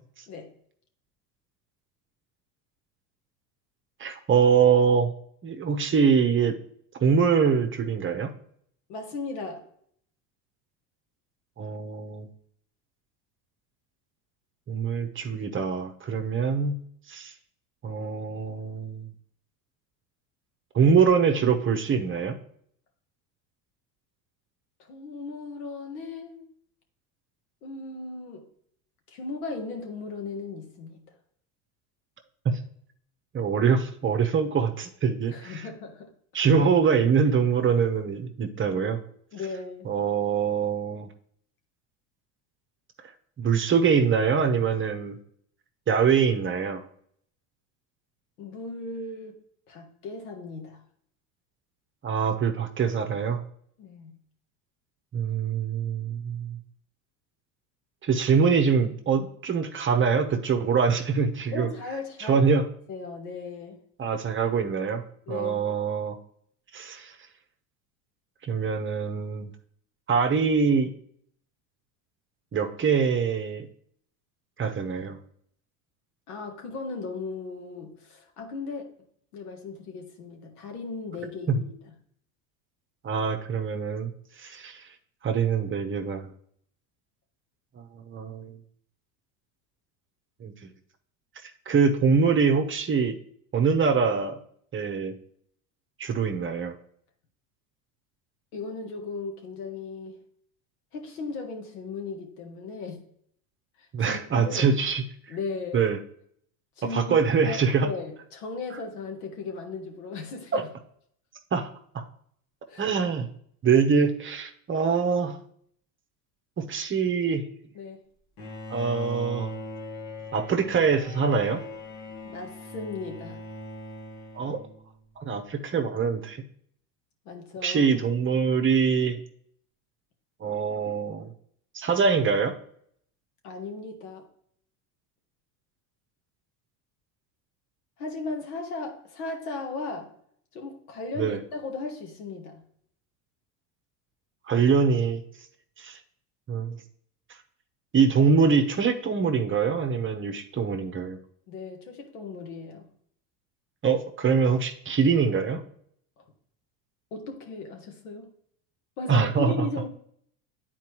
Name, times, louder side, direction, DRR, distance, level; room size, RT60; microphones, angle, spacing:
voice 1, 4.0-5.1 5.4-6.6 7.0-8.3 11.6-12.3 14.7-16.8 17.1-17.3 17.8-19.0 20.7-22.4 33.3-35.7 36.3-39.0 39.8-41.1 43.4-45.2 45.9-46.8 52.0-53.4 55.1-56.6 58.0-61.7 62.2-62.6 64.0-65.0 65.3-66.2 66.7-67.2 68.4-69.5 70.1-70.9 72.5-73.7 74.6-75.2 81.5-81.6 83.0-84.1 84.4-84.8 85.2-86.3 87.8-88.6 90.4-90.5 91.4-93.2 93.5-94.4 94.7-95.2 96.0-96.7 103.9-105.0 105.7-106.0 106.9-107.9 110.5-110.6 111.5-112.0 112.8-113.3 113.6-115.4 116.6-117.5 118.7-119.5 120.3-121.6 124.3-124.6 125.2-126.4 127.6-129.2 130.4-131.3 131.7-132.5 141.2-141.4 144.5-145.2 145.8-146.0 146.5-146.8 147.9-151.2 153.8-155.6 159.1-159.7, right 6 dB, 25° right, 6 dB, 0.9 m, -24 dB
voice 2, 8.9-9.6 24.8-26.4 27.6-28.4 29.1-31.0 35.3-36.1 39.3-39.9 48.4-49.3 49.7-50.8 53.8-54.2 61.5-62.5 62.9-63.8 65.3-65.7 76.3-78.9 79.3-81.9 98.5-100.2 100.9-103.0 103.8-104.7 105.3-105.8 106.8-110.7 112.7-112.9 117.7-118.0 122.2-123.4 127.2-127.9 133.4-134.2 138.0-140.1 140.5-142.6 151.5-152.9 156.2-156.3 157.1-158.3 159.0-159.9, left 3 dB, 85° left, 3 dB, 1.6 m, -36 dB
Bowed string instrument, 118.4-125.1, left 2 dB, 60° left, 1.6 m, -41 dB
9.3 x 4.3 x 3.0 m, 0.65 s
supercardioid pair, 95°, 44 cm